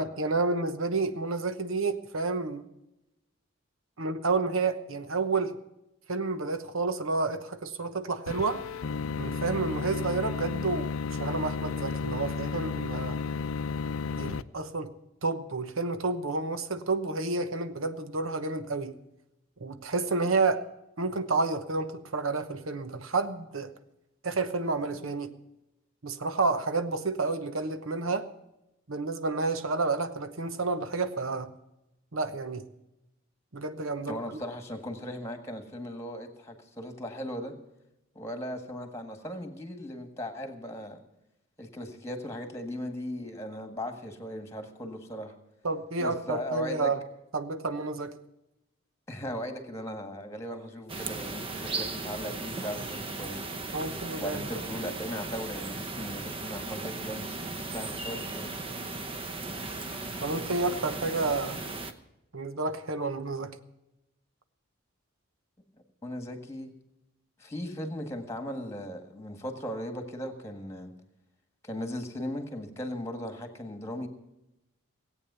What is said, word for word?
يعني انا بالنسبه لي منى زكي دي فاهم، من اول ما هي يعني اول فيلم بدأت خالص اللي هو اضحك الصوره تطلع حلوه، فاهم، من وهي صغيره بجد وشغاله مع احمد زكي اللي هو فاهم اصلا توب، والفيلم توب وهو ممثل توب، وهي كانت بجد دورها جامد قوي، وتحس ان هي ممكن تعيط كده وانت بتتفرج عليها في الفيلم ده لحد اخر فيلم عمله يعني. بصراحه حاجات بسيطه قوي اللي قلت منها بالنسبه ان هي شغاله بقالها ثلاثين سنه ولا حاجه، ف لا يعني بجد هو انا جامده. بصراحه عشان اكون صريح معاك، كان الفيلم اللي هو اضحك الصورة تطلع حلوة ده ولا سمعت عنه. اصل انا من الجيل اللي انت عارف بقى، الكلاسيكيات والحاجات القديمة دي انا بعافية شوية، مش عارف كله بصراحة. طب ايه بس اكتر حاجه اوعدك حبيتها لمنى زكي؟ اوعدك ان انا غالبا هشوفه كده يعني، شكلك متعلق بيه فعلا في الفيلم. ممكن وبعدين انت نبقى بتقول هتلاقيني عتاولة يعني، اسمي اسمي احمد زكي ده مش مش سهل خالص يعني. ممكن ايه اكتر حاجه بالنسبه لك حلوه لمنى زكي؟ منى زكي في فيلم كان اتعمل آه، من فترة قريبة كده، وكان آه، كان نازل سينما، كان بيتكلم برضه عن حاجة، كان درامي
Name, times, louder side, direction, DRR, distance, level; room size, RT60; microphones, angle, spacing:
voice 1, 0.0-2.6 4.0-5.6 6.1-8.6 9.2-13.2 14.2-14.9 15.2-19.0 19.6-20.6 21.0-23.7 24.2-25.3 26.0-28.3 28.9-31.5 32.1-32.7 33.5-34.2 45.6-47.0 47.3-48.1 53.7-54.4 60.2-61.6 62.3-63.6, right 3 dB, 75° right, 9 dB, 1.1 m, -30 dB
sound 1, 8.3-14.4, left 5 dB, 80° left, 0.5 m, -33 dB
voice 2, 34.0-37.6 38.2-41.0 41.6-45.4 46.0-46.9 49.1-53.5 54.2-58.5 66.0-66.7 67.4-70.9 71.6-74.1, equal, 15° left, 6 dB, 1.7 m, -38 dB
sound 2, 50.9-61.9, right 3 dB, 25° right, 0.8 m, -37 dB
18.0 x 8.6 x 6.9 m, 0.91 s
head